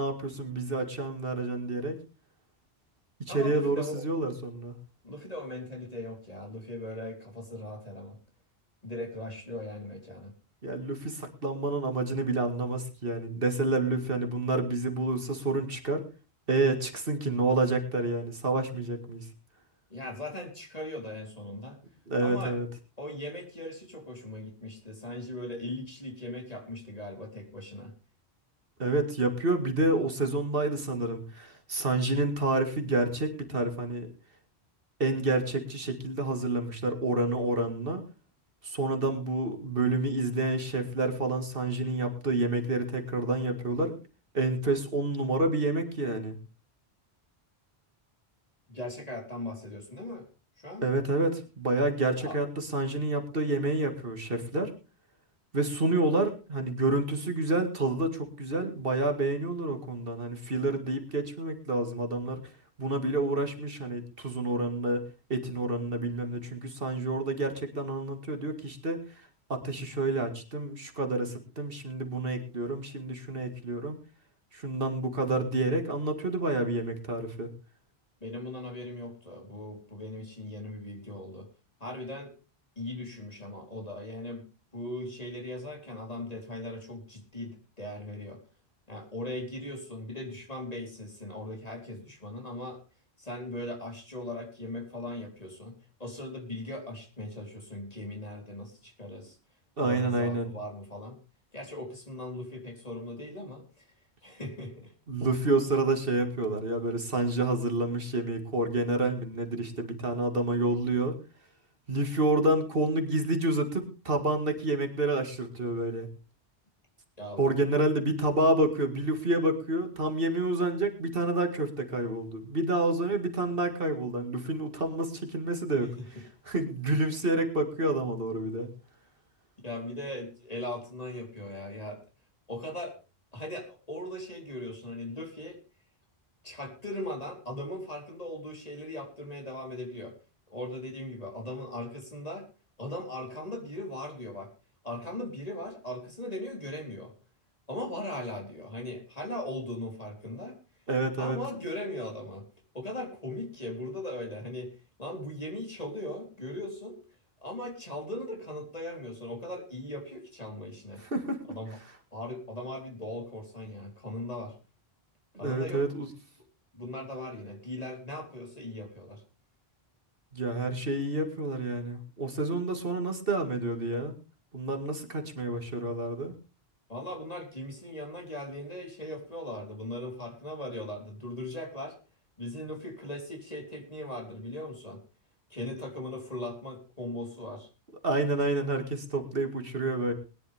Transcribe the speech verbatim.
ne yapıyorsun bizi açığa mı vereceksin diyerek içeriye Ama doğru Luffy de o- sızıyorlar sonra. Luffy de o mentalite yok ya. Luffy böyle kafası rahat eleman. Direkt rushlıyor yani mekanı. Ya Luffy saklanmanın amacını bile anlamaz ki yani. Deseler Luffy hani bunlar bizi bulursa sorun çıkar. E çıksın ki ne olacaklar yani savaşmayacak mıyız? Ya zaten çıkarıyor da en sonunda. Evet Ama evet. o yemek yarışı çok hoşuma gitmişti. Sanji böyle elli kişilik yemek yapmıştı galiba tek başına. Evet yapıyor. Bir de o sezondaydı sanırım. Sanji'nin tarifi gerçek bir tarif. Hani en gerçekçi şekilde hazırlamışlar oranı oranına. Sonradan bu bölümü izleyen şefler falan Sanji'nin yaptığı yemekleri tekrardan yapıyorlar. Enfes on numara bir yemek yani. Gerçek hayattan bahsediyorsun değil mi? Şu an? Evet evet. Bayağı gerçek Aa, hayatta Sanji'nin yaptığı yemeği yapıyor şefler. Ve sunuyorlar. Hani görüntüsü güzel, tadı da çok güzel. Bayağı beğeniyorlar o konudan. Hani filler deyip geçmemek lazım. Adamlar buna bile uğraşmış. Hani tuzun oranına, etin oranına bilmem ne. Çünkü Sanji orada gerçekten anlatıyor. Diyor ki işte ateşi şöyle açtım, şu kadar ısıttım. Şimdi bunu ekliyorum, şimdi şunu ekliyorum. Şundan bu kadar diyerek anlatıyordu bayağı bir yemek tarifi. benim bundan haberim yoktu. Bu, bu benim için yeni bir bilgi oldu. Harbiden iyi düşünmüş ama o da. Yani bu şeyleri yazarken adam detaylara çok ciddi değer veriyor. Yani oraya giriyorsun, bir de düşman base'sin. Oradaki herkes düşmanın ama sen böyle aşçı olarak yemek falan yapıyorsun. O sırada bilgi aşıtmaya çalışıyorsun. Gemi nerede, nasıl çıkarız, oranın Aynen zaafı aynen. var mı falan. Gerçi o kısmından Luffy pek sorumlu değil ama. Luffy o sırada şey yapıyorlar ya böyle Sanji hazırlamış yemeği Kor General mi nedir işte bir tane adama yolluyor. Luffy oradan kolunu gizlice uzatıp tabağındaki yemekleri aşırtıyor böyle. Ya Kor General de bir tabağa bakıyor, bir Luffy'ye bakıyor. Tam yemeğe uzanacak bir tane daha köfte kayboldu. Bir daha uzanıyor bir tane daha kayboldu. Yani Luffy'nin utanması çekinmesi de yok. Gülümseyerek bakıyor adama doğru bir de. Ya bir de el altından yapıyor ya. Ya o kadar hani orada şey görüyorsun hani Luffy çaktırmadan adamın farkında olduğu şeyleri yaptırmaya devam edebiliyor. Orada dediğim gibi adamın arkasında adam arkamda biri var diyor bak. Arkamda biri var arkasında deniyor göremiyor. Ama var hala diyor. Hani hala olduğunun farkında Evet ama evet. göremiyor adamı. O kadar komik ki burada da öyle. Hani lan bu yemeği çalıyor görüyorsun ama çaldığını da kanıtlayamıyorsun. O kadar iyi yapıyor ki çalma işini. Adam harbi, adam harbi doğal korsan yani. Kanında var. Kanında Evet evet. yok. Uz- Bunlar da var yine. D'ler ne yapıyorsa iyi yapıyorlar. Ya her şeyi iyi yapıyorlar yani. O sezonda sonra nasıl devam ediyordu ya? Bunlar nasıl kaçmayı başarıyorlardı? Valla bunlar gemisinin yanına geldiğinde şey yapıyorlardı. Bunların farkına varıyorlardı. Durduracaklar. Bizim Luffy klasik şey tekniği vardır biliyor musun? Kendi takımını fırlatma kombosu var. Aynen aynen herkes toplayıp uçuruyor böyle.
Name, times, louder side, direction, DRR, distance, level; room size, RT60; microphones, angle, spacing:
voice 1, 0.0-2.0 3.2-4.8 10.6-16.0 16.5-19.3 22.1-22.7 28.8-34.1 35.0-38.0 38.6-43.9 44.3-46.4 50.8-54.7 55.5-62.4 62.8-65.0 65.3-69.0 69.5-74.0 74.5-77.5 99.8-100.5 105.1-111.2 111.9-116.1 117.4-125.9 126.5-128.7 150.9-151.4 161.1-161.4 165.4-166.1 170.3-174.1 174.5-176.3 188.0-190.1, right 2 dB, 60° right, 5 dB, 2.3 m, -29 dB
voice 2, 3.3-4.0 5.0-8.2 8.8-10.3 19.9-21.8 22.2-22.6 23.0-27.9 48.7-50.3 50.6-50.9 52.2-52.4 78.2-81.5 81.8-82.3 82.8-84.4 84.7-88.4 88.9-92.8 93.2-99.4 99.8-101.2 101.5-103.9 104.2-104.9 117.2-117.5 126.0-126.2 129.6-132.0 132.5-133.0 133.3-135.6 136.4-140.1 140.5-142.5 142.8-144.5 144.8-147.1 147.7-150.6 151.2-152.5 152.7-154.7 155.0-157.0 157.4-161.0 161.5-161.8 162.1-164.6 165.3-165.9 166.7-169.2 176.9-182.0 182.4-185.0 185.5-187.7, left 1 dB, 35° left, 1 dB, 4.0 m, -39 dB
21.0 x 11.0 x 3.5 m, 0.33 s
omnidirectional pair, 1.1 m